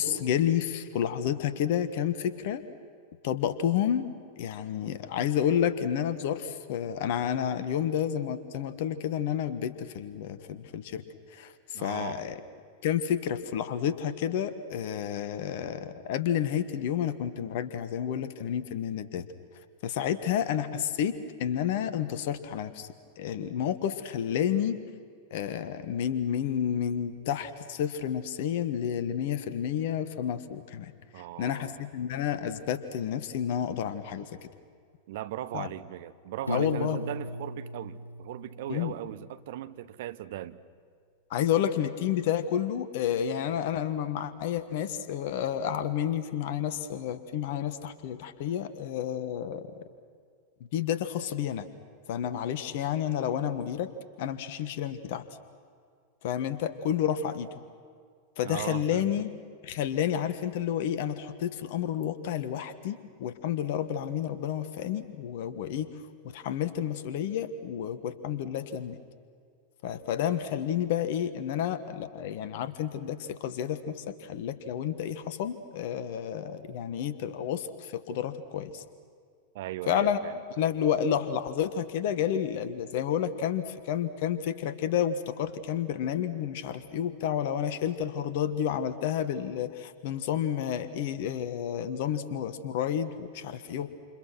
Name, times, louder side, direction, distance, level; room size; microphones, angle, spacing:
voice 1, 0.0-2.6 3.2-11.0 11.3-12.4 12.8-19.2 19.8-22.9 23.2-24.8 25.3-34.5 35.5-35.7 36.5-37.0 38.7-38.9 41.3-49.7 50.7-51.7 52.1-53.9 54.2-55.2 56.2-57.5 58.4-59.3 59.6-65.9 66.2-69.0 69.8-78.8 79.9-80.2 80.6-93.9, left 9 dB, 50° left, 1.6 m, -30 dB
voice 2, 11.7-12.2 31.1-31.8 35.1-40.6 58.4-59.1 79.5-80.4, right 13 dB, 55° right, 0.9 m, -38 dB
Piano, 36.5-39.4, left 1 dB, 80° left, 0.7 m, -37 dB
29.0 x 28.5 x 6.1 m
figure-of-eight pair, 90°, 0 cm